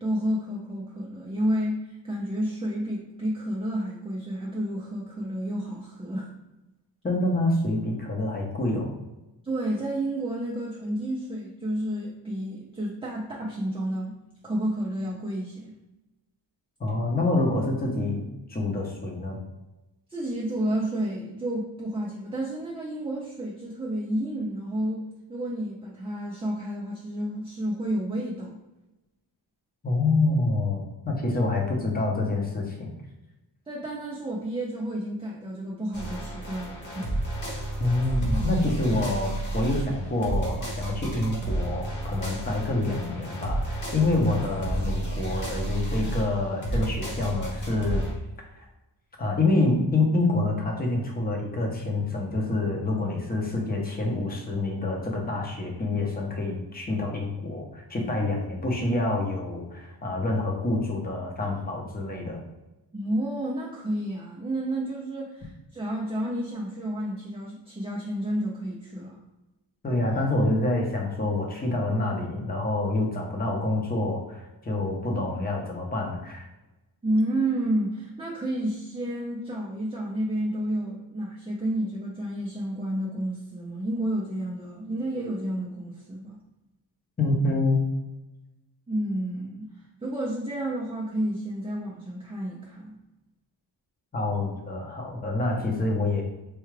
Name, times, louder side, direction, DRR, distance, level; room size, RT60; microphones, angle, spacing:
voice 1, 0.0-6.3 9.4-14.1 14.4-15.7 20.1-28.5 33.7-37.2 62.9-69.2 77.0-86.4 88.9-89.7 90.0-92.9, right 1 dB, 15° right, -4 dB, 0.4 m, -30 dB
voice 2, 7.0-8.9 16.8-18.2 18.5-19.4 29.8-32.9 37.8-48.1 48.5-48.7 49.2-62.4 69.8-76.5 87.2-87.8 94.1-96.2, left 2 dB, 20° left, 0 dB, 0.7 m, -27 dB
sound 1, 35.9-48.1, right 1 dB, 40° left, 1.2 m, -31 dB
4.7 x 2.3 x 3.1 m, 1.0 s
wide cardioid pair, 160°, 46 cm